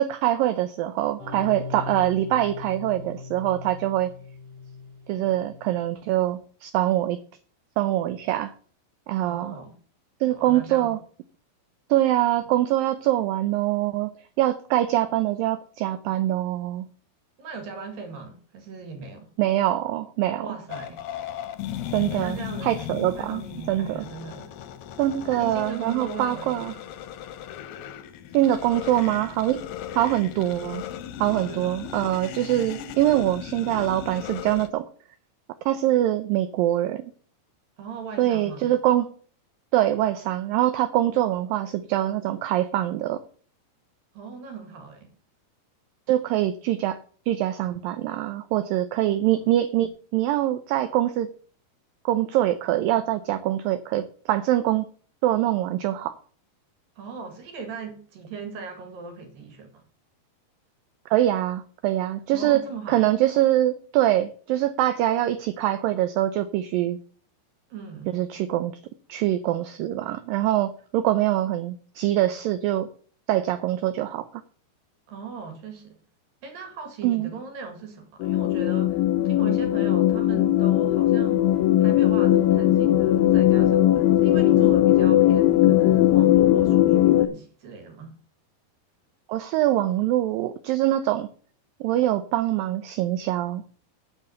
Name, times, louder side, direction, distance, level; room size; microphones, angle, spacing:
voice 1, 0.0-4.1 5.1-7.2 7.8-8.5 9.1-9.6 10.2-11.0 11.9-14.1 14.4-16.9 19.4-20.5 21.9-23.4 23.7-24.1 25.0-26.7 28.3-29.7 30.0-30.8 31.2-34.9 35.7-37.1 38.2-39.1 39.7-43.2 46.1-47.0 47.3-51.3 52.1-54.9 55.2-56.2 61.1-62.6 62.9-67.0 68.1-68.7 69.1-72.9 73.3-74.3 77.0-77.3 89.3-91.3 91.8-93.6, right 13 dB, 80° right, 2.0 m, -24 dB
sound 1, 1.2-6.0, left 4 dB, 30° right, 2.9 m, -39 dB
voice 2, 9.2-9.7 10.3-10.9 17.4-19.3 20.4-21.0 22.1-22.7 23.2-24.5 25.3-26.7 31.3-31.9 32.4-32.7 37.8-38.7 44.1-45.1 49.0-49.4 57.0-59.8 62.3-63.1 67.7-68.1 75.1-76.0 76.4-81.5 81.8-88.1, right 5 dB, 60° right, 3.4 m, -39 dB
sound 2, 20.7-34.7, left 10 dB, 75° left, 2.2 m, -37 dB
sound 3, 78.2-87.3, left 13 dB, 90° left, 2.0 m, -19 dB
9.4 x 5.8 x 7.8 m
omnidirectional pair, 4.8 m